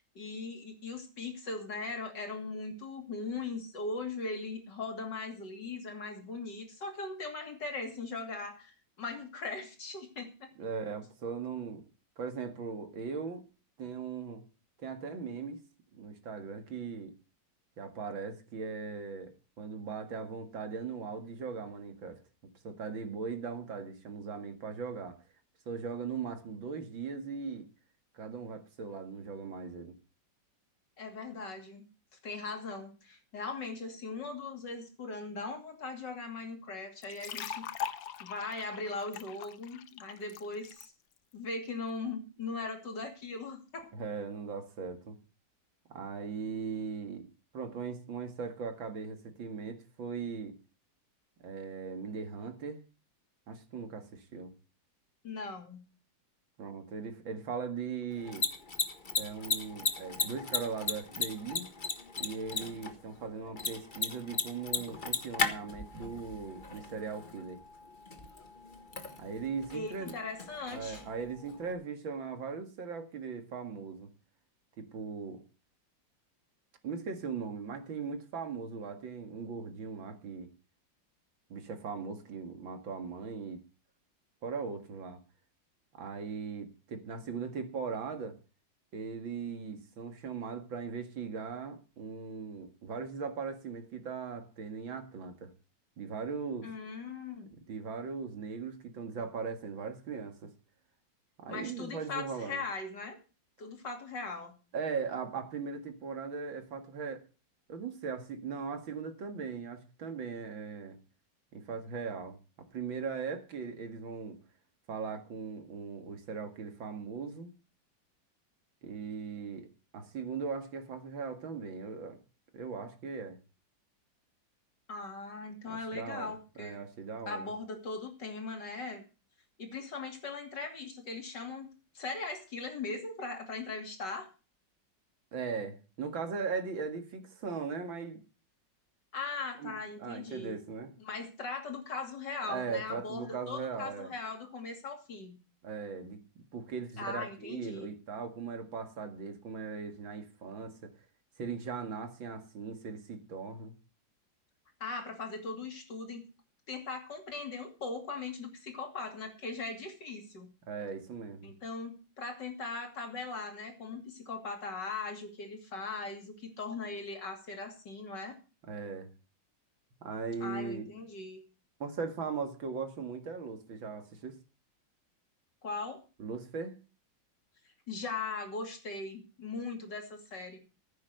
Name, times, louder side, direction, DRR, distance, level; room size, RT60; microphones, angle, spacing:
voice 1, 0.0-10.5 31.0-31.9 32.2-37.7 38.2-40.9 41.3-43.9 55.2-55.8 69.7-71.0 96.6-97.5 101.5-103.2 103.6-104.5 124.9-126.8 127.3-129.0 129.6-131.7 131.9-134.3 139.1-140.6 141.0-145.4 147.0-147.9 154.8-156.3 156.7-160.5 161.4-168.4 170.4-171.4 175.6-176.0 177.9-180.6, left 3 dB, 65° left, 4 dB, 3.3 m, -39 dB
voice 2, 10.6-11.8 12.2-13.4 13.8-14.4 14.8-15.6 16.0-17.1 17.8-25.2 25.7-27.7 28.1-30.0 43.9-45.2 45.9-47.2 47.5-50.5 51.4-52.8 53.5-54.5 56.6-58.5 59.2-61.7 62.2-67.6 69.2-70.1 70.7-74.1 74.8-75.4 76.8-80.5 81.5-83.6 84.4-85.2 85.9-88.4 88.9-95.5 96.0-96.7 97.7-100.5 101.4-102.6 104.7-107.2 107.7-111.0 111.5-114.4 114.9-117.5 118.8-119.7 119.9-122.2 122.5-123.4 125.7-126.3 126.6-127.5 135.3-138.2 139.6-139.7 140.0-140.9 142.5-144.1 145.6-150.9 151.4-153.7 160.7-161.5 168.7-169.1 170.0-170.9 171.8-174.4 176.2-176.7, right 5 dB, 85° right, 7 dB, 2.7 m, -39 dB
sound 1, 37.0-40.9, left 9 dB, 90° left, 1.6 m, -41 dB
Mechanisms, 58.1-71.7, left 4 dB, 30° left, 1.4 m, -37 dB
15.0 x 8.6 x 6.5 m, 0.34 s
omnidirectional pair, 2.1 m